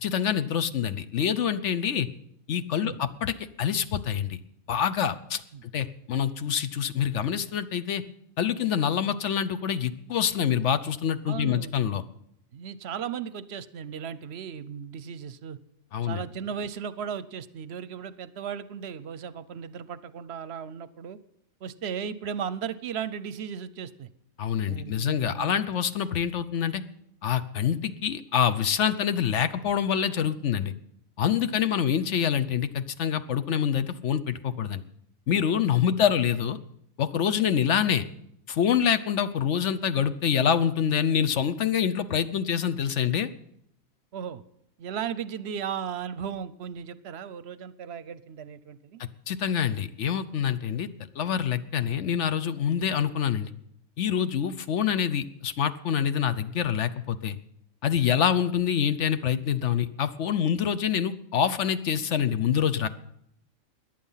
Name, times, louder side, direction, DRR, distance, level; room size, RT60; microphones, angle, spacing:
voice 1, 0.0-2.1 2.5-4.4 4.7-8.0 8.4-12.0 15.9-16.2 24.4-26.8 27.2-30.7 31.2-34.8 35.3-36.6 37.0-38.0 38.5-43.3 49.3-50.9 51.2-53.5 54.0-57.4 57.8-62.9, left 8 dB, 65° left, 12 dB, 0.9 m, -26 dB
voice 2, 11.3-11.9 12.5-15.6 16.0-21.2 21.6-24.1 24.6-25.5 44.1-44.4 44.8-49.0, right 7 dB, 55° right, 16 dB, 0.9 m, -36 dB
17.5 x 11.0 x 5.6 m, 0.73 s
omnidirectional pair, 1.4 m